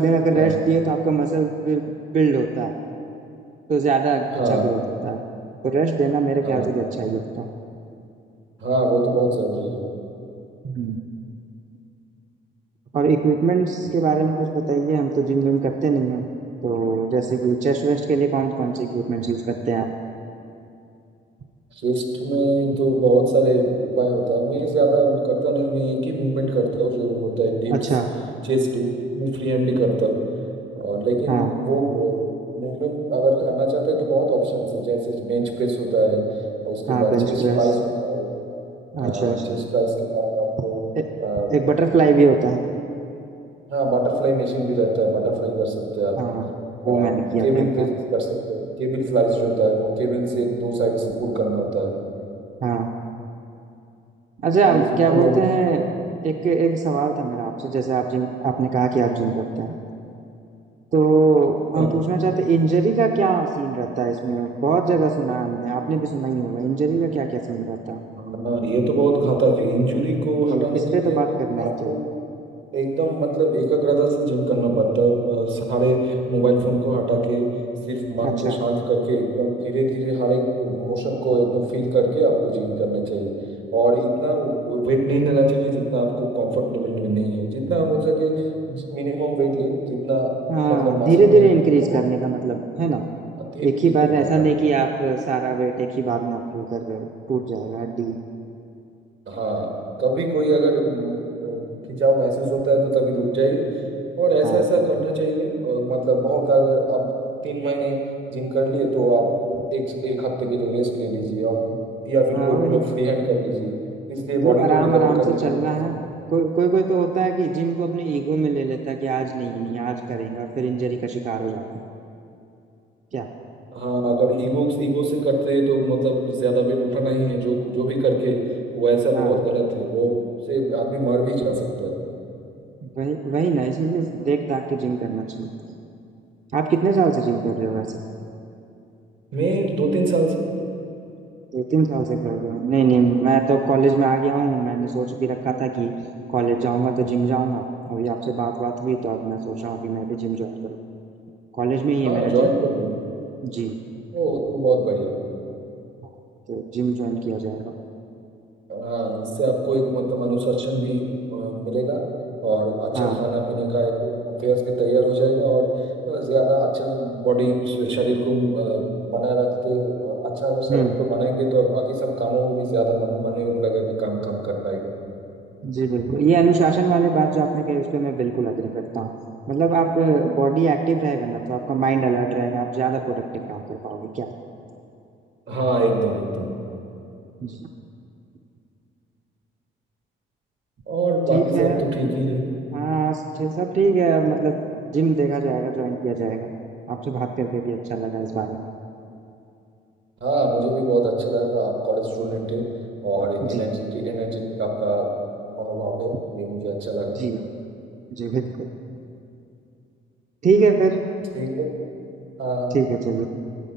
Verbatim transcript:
दिन अगर रेस्ट दिए तो आपका मसल फिर बिल्ड होता है, तो ज़्यादा अच्छा ग्रोथ हाँ होता है। तो रेस्ट देना मेरे ख्याल से भी हाँ अच्छा ही लगता है। हाँ, वो तो बहुत ज़रूरी है। हम्म। और इक्विपमेंट्स के बारे में कुछ बताइए, हम तो जिम विम करते नहीं हैं, तो जैसे कि चेस्ट वेस्ट के लिए कौन कौन से इक्विपमेंट्स यूज़ करते हैं आप? चेस्ट में तो बहुत सारे उपाय होता है, मैं ज़्यादा करता नहीं, मैं एक ही मूवमेंट करता हूँ जो होता है डिप्स, अच्छा। चेस्ट डिप, मैं फ्री हैंड ही करता हूँ। और लेकिन हाँ। वो मूवमेंट अगर करना चाहते हैं तो बहुत ऑप्शंस है, जैसे बेंच प्रेस होता है, और उसके हाँ, बाद बेंच चेस्ट प्रेस। फ्लाइज होता है। अच्छा हाँ, अच्छा। चेस्ट फ्लाइज के बाद आपको ए, एक अ, बटरफ्लाई भी होता है। हाँ, बटरफ्लाई मशीन भी रहता है, बटरफ्लाई कर सकते हैं आप। हाँ, वो मैंने किया था केबिल एक बार। प्रेस कर सकते हैं, केबिल फ्लाइज जो होता है वो केबिल से दो साइड से पुल करना होता है। हाँ। अच्छा, और क्या फिर बोलते और हैं, एक एक सवाल था मेरा आपसे, जैसे आप जिम, आपने कहा कि आप जिम करते हैं, तो हम हाँ पूछना चाहते हैं इंजरी का क्या सीन रहता है इसमें? बहुत जगह सुना है हमने, आपने भी सुना ही होगा, इंजरी का क्या क्या सीन रहता है? हाँ, ये तो बहुत घातक है। इंजुरी को ये हटाने इस के पे तो लिए बात करना ही आपको चाहिए। एकदम मतलब एकाग्रता से जिम करना पड़ता है। अ, सारे मोबाइल फोन को हटा के सिर्फ मन को अच्छा। शांत करके एकदम धीरे धीरे हर एक मोशन को एकदम फील करके आपको जिम करना चाहिए। और इतना वेट नहीं लेना चाहिए जितना आपको कंफर्ट लिमिट में नहीं है, जितना हो सके मिनिमम वेट ले, जितना हाँ, मतलब धीरे मसल धीरे में इंक्रीज करने का मतलब है ना। धीरे एक ही बार, धीरे ऐसा करना नहीं कि आप सारा वेट एक ही बार में आप पुल कर रहे हो, टूट जाएगा हड्डी। हाँ, कभी कोई अगर अ, खिंचाव महसूस होता है तो तभी रुक जाइए। और ऐसा हाँ। ऐसा करना चाहिए, अ, मतलब बहुत अगर आप तीन महीने जिम कर लिए तो आप एक एक हफ्ते के लिए रेस्ट ले लीजिए, और या फिर हाँ, कोई वही। मतलब फ्री हैंड कर लीजिए, इसलिए मतलब बॉडी को आराम रिकवर आराम से करने के चलना है। लिए। कोई कोई कोई तो होता है कि जिम को अपने ईगो में ले लेता है कि आज नहीं नहीं आज करेंगे, और फिर इंजरी का शिकार हो जाता है क्या? हाँ, अगर ईगो ईगो से करते हैं तो मतलब ज़्यादा वेट उठाना ही है जो जो भी करके, वो ऐसा हाँ, बहुत गलत है, वो से आदमी मर भी जा सकता है। वही वही ना, इसलिए देख दाख के जिम करना चाहिए। आप कितने साल से जिम कर रहे हो वैसे? मैं दो तीन साल से। दो तीन साल से कर रहे हो? नहीं नहीं, मैं तो कॉलेज में आ गया हूँ, मैंने सोच भी रखा था कि कॉलेज जाऊंगा तो जिम जाऊंगा। अभी आपसे बात बात हुई तो अब मैं सोच रहा हूँ कि मैं भी जिम ज्वाइन करूँ। कॉलेज में ही है हाँ, मेरा जिम। ज्वाइन कर लो। जी। ओ तो बहुत बढ़िया। तो जिम ज्वाइन किया जाएगा। हाँ, इससे आपको एक मतलब अनुशासन भी अ, मिलेगा, और अच्छा हाँ। खाना पीने का एक अभ्यास भी तैयार हो जाएगा, और अ, ज़्यादा अच्छा बॉडी शरीर को अ, बनाए रखते, अ, अच्छा अगर शरीर हम्म। को बनाएंगे तो बाकी सब कामों में भी ज़्यादा मन मन लगेगा, काम काम कर पाएगा। जी बिल्कुल, ये अनुशासन वाले बात जो आपने कही उस पर मैं बिल्कुल अग्री करता हूँ। मतलब आप, बॉडी एक्टिव रहेगा ना तो आपका माइंड अलर्ट रहेगा, आप ज्यादा प्रोडक्टिव काम कर पाओगे क्या? हाँ, एकदम एकदम। जी। और बाकी ठीक है। सब तो ठीक ही है। हाँ, ठीक- सब ठीक है, अब मतलब जिम देखा जाएगा, ज्वाइन किया जाएगा। आपसे बात करके भी अच्छा लगा इस बारे में। हाँ, मुझे भी बहुत अच्छा लगा, आप कॉलेज स्टूडेंट है और जी। एनर्जेटिक एनर्जेटिक आपका मनोभाव है, ये मुझे अच्छा लगा। जी। जी बिल्कुल। ठीक है फिर। ठीक है। हाँ। ठीक है, चलिए।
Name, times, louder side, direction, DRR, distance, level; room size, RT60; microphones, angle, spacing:
voice 1, 0.0-1.8 2.1-2.7 3.7-5.2 5.6-7.5 10.6-11.0 12.9-16.2 16.6-19.9 27.7-28.1 31.3-31.5 36.9-37.6 38.9-39.4 40.9-41.0 41.5-42.6 46.2-46.5 46.8-47.9 52.6-52.9 54.4-55.8 56.2-59.7 60.9-68.0 70.5-71.9 78.2-78.6 90.5-93.0 93.6-98.2 104.4-104.6 112.3-112.9 114.4-116.0 116.3-121.6 123.1-123.3 129.1-129.4 132.8-135.5 136.5-138.0 141.5-150.8 151.5-152.5 153.4-153.7 156.5-157.7 162.9-163.2 170.7-170.9 175.6-179.1 179.5-184.3 187.4-187.7 191.3-191.8 192.7-194.6 194.9-196.5 196.9-198.6 203.4-203.7 207.1-207.4 208.2-208.5 210.4-211.0 212.7-213.3, right 5 dB, 40° right, 4 dB, 0.5 m, -22 dB
voice 2, 8.6-9.8 21.8-27.7 28.4-28.8 29.1-30.2 30.7-32.2 32.5-36.3 36.6-38.3 39.0-40.8 41.2-41.5 43.7-46.2 46.9-47.1 47.4-47.9 48.1-52.0 54.6-54.8 55.1-55.4 55.7-55.9 61.7-61.9 68.1-71.2 71.6-72.1 72.7-77.5 77.9-83.3 83.7-90.3 90.6-91.4 91.9-92.0 93.5-94.5 99.3-99.7 100.0-101.7 102.0-103.6 104.2-107.1 107.4-108.0 108.3-111.8 112.0-113.7 114.1-115.6 123.7-128.4 128.7-132.0 139.3-140.4 152.0-152.9 154.1-155.1 158.7-162.0 162.4-165.7 166.1-174.9 185.5-186.5 190.9-192.4 200.2-202.6 203.0-205.1 205.5-207.2 211.3-211.7 212.4-212.7, right 2 dB, 70° right, 3 dB, 1.6 m, -22 dB
9.2 x 7.9 x 5.7 m, 2.6 s
cardioid pair, 90°, 20 cm